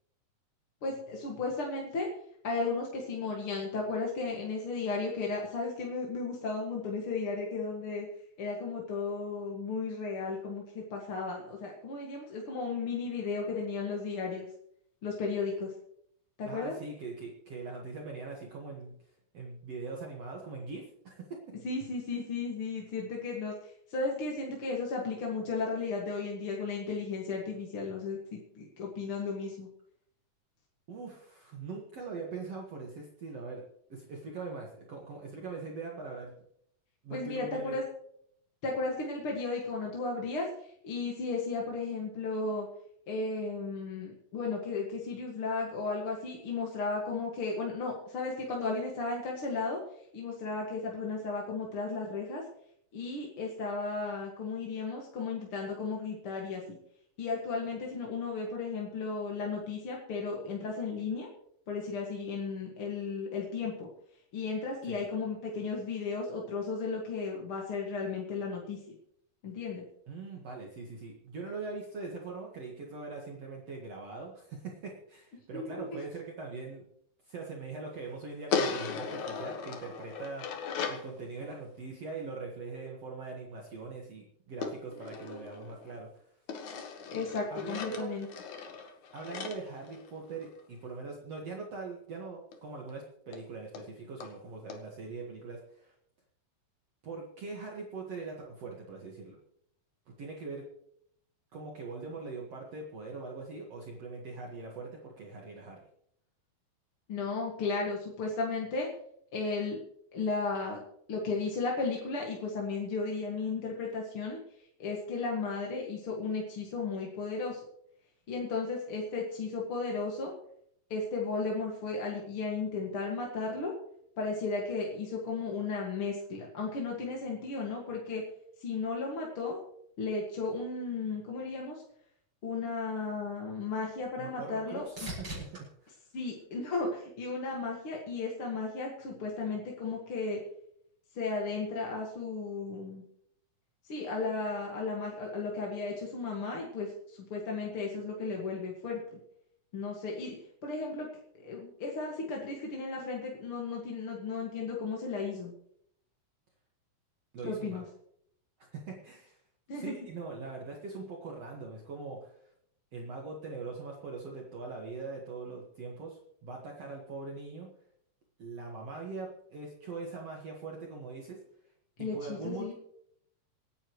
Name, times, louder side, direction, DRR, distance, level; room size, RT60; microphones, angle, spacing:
voice 1, 0.8-2.1 2.4-8.1 8.4-14.5 15.0-15.7 16.4-16.8 21.6-29.7 37.1-37.8 38.6-42.7 43.1-49.8 50.1-52.4 52.9-56.8 57.2-61.3 61.7-63.9 64.3-68.8 69.4-69.8 75.5-75.9 87.1-88.3 107.1-108.9 109.3-109.8 110.1-110.8 111.1-114.4 114.8-117.6 118.3-120.3 120.9-123.7 124.2-128.2 128.6-129.6 130.0-131.8 132.4-135.1 136.1-140.4 141.1-143.0 143.8-149.2 149.7-150.4 150.6-151.1 151.4-155.5 157.4-157.8 159.7-159.9 172.0-172.7, left 4 dB, 45° left, -2 dB, 2.4 m, -34 dB
voice 2, 16.4-18.9 19.3-21.4 30.9-33.6 33.9-36.3 37.0-37.8 64.8-65.0 70.1-76.8 77.2-86.3 87.5-88.1 89.1-95.9 97.0-99.4 100.2-100.7 101.5-105.8 134.2-136.0 157.3-157.8 158.6-159.4 159.7-162.5 162.9-167.7 168.4-171.4 172.0-172.7, right 4 dB, 50° right, -1 dB, 2.5 m, -42 dB
sound 1, 78.5-81.1 84.6-86.0 86.5-90.6 92.5-92.6 92.9-93.0 93.3-93.4 93.7-93.9 94.2-94.3 94.7-94.8, left 5 dB, 65° left, 2.6 m, -37 dB
sound 2, 133.4-137.4 138.0-138.6 146.4-146.5, right 1 dB, 30° right, 7.8 m, -47 dB
27.0 x 10.0 x 3.2 m, 0.70 s
omnidirectional pair, 4.0 m